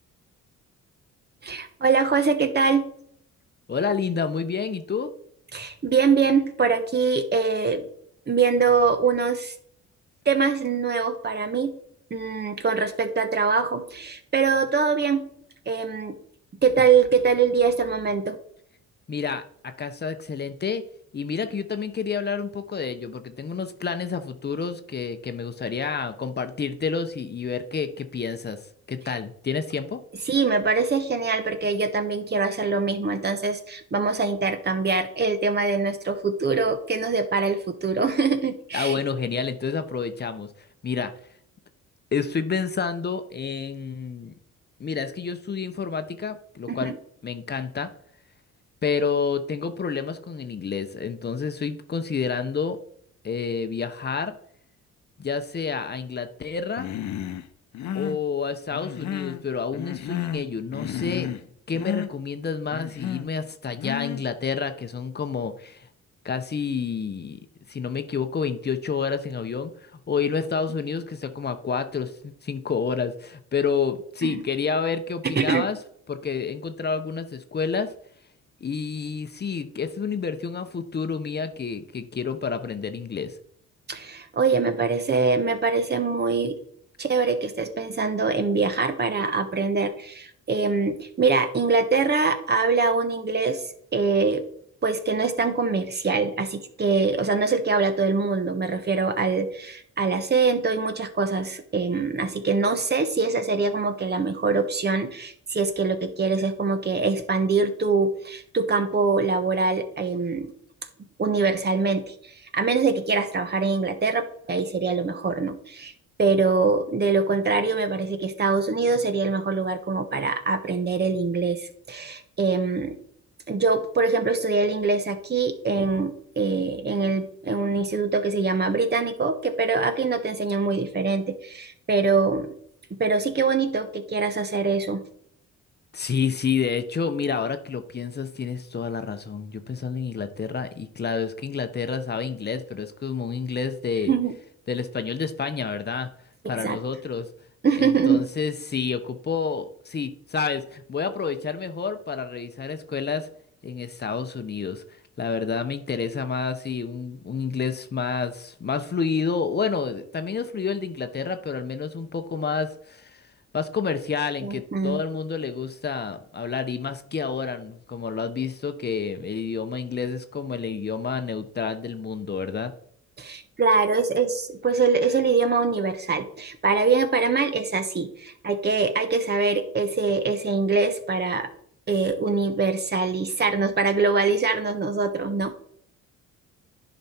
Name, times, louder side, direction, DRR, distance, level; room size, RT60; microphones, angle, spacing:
voice 1, 1.4-2.9 5.5-7.9 8.3-9.5 10.2-11.7 12.1-15.2 15.7-16.1 16.6-18.4 30.3-39.0 46.8-46.9 74.2-74.4 75.2-75.7 83.9-86.6 87.0-93.6 93.9-94.4 94.8-110.5 111.2-115.9 116.2-123.0 123.5-132.5 132.9-135.0 144.1-144.4 146.6-146.8 147.6-148.2 164.4-165.0 173.2-181.5 181.9-185.5, right 4 dB, 35° right, 9 dB, 1.1 m, -23 dB
voice 2, 3.7-5.1 19.1-20.8 21.1-28.6 28.9-30.0 38.7-41.1 42.1-44.3 44.8-46.9 47.2-47.9 48.8-52.8 53.2-54.3 55.2-56.9 57.9-61.3 61.7-65.9 66.2-67.4 67.7-75.8 76.1-77.9 78.6-83.4 135.9-144.1 144.7-146.1 146.4-147.3 147.8-153.3 153.6-163.2 163.5-172.7, left 5 dB, 35° left, 9 dB, 0.8 m, -29 dB
Human voice, 56.8-57.4 57.7-58.2 58.7-59.4 59.7-60.5 60.7-61.4 61.7-62.1 62.7-63.3 63.8-64.2, left 10 dB, 65° left, 0.8 m, -32 dB
10.5 x 5.2 x 4.3 m, 0.66 s
cardioid pair, 90°, 30 cm